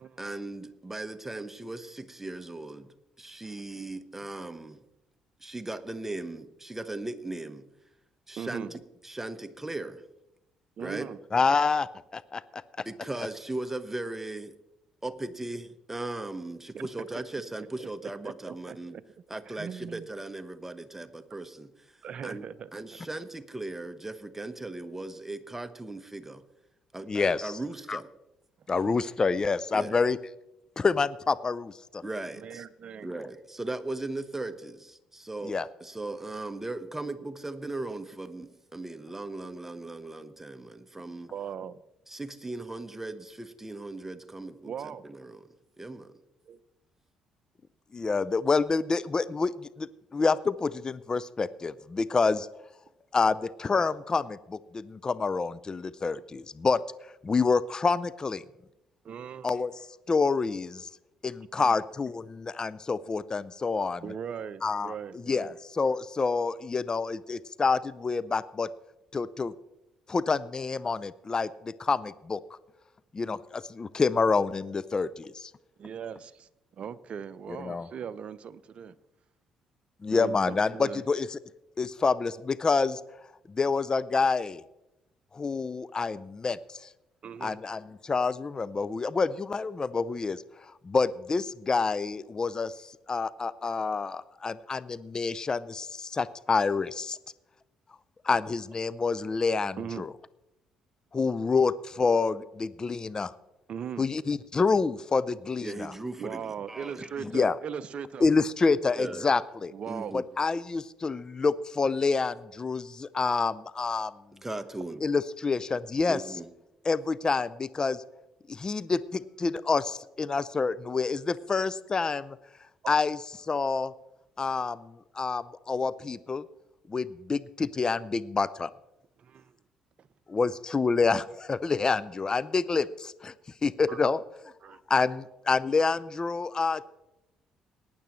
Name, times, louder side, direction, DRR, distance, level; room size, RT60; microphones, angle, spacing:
voice 1, 0.2-2.9 3.2-4.8 5.4-7.7 8.3-10.0 10.8-11.1 12.8-14.6 15.0-19.0 19.3-22.4 22.7-26.4 26.9-28.1 29.7-30.0 32.0-32.6 33.0-35.5 35.8-41.3 42.1-45.5 45.8-46.1 105.6-107.3 108.9-109.3 109.9-110.2 114.4-115.1 116.1-116.5, right 2 dB, 15° right, 11 dB, 1.2 m, -38 dB
voice 2, 8.4-8.7 10.8-11.2 16.7-16.8 18.2-19.0 19.5-20.1 22.0-22.8 32.4-33.1 41.3-41.8 44.6-45.0 46.5-46.6 59.0-59.5 61.6-61.7 64.0-65.5 75.8-76.5 76.8-78.9 80.1-81.0 87.2-87.6 99.8-100.1 103.7-104.1 106.2-108.2 109.7-110.1 122.8-123.0 129.2-129.5 130.0-130.1 133.9-134.1 134.6-134.8, right 7 dB, 55° right, 16 dB, 0.6 m, -39 dB
voice 3, 11.3-12.8 27.1-27.5 27.9-28.0 28.7-30.2 30.8-32.0 35.4-35.7 47.9-52.5 53.1-56.8 57.2-58.4 59.4-59.7 60.1-60.9 61.2-64.0 64.6-64.9 65.3-68.7 69.1-69.5 70.1-72.4 73.1-75.5 77.6-77.9 80.0-81.4 81.8-83.0 83.5-84.6 85.3-86.9 87.4-90.4 90.8-97.2 98.2-100.1 101.1-103.3 104.0-105.9 107.3-107.6 108.2-109.7 110.1-114.1 115.0-116.2 116.9-118.0 118.5-122.4 122.9-123.2 123.5-123.9 124.4-126.4 126.9-128.7 130.3-133.3 133.6-134.2 134.9-136.9, left 4 dB, 35° left, 17 dB, 0.5 m, -27 dB
18.5 x 10.5 x 3.2 m, 0.90 s
hypercardioid pair, 50°, 2 cm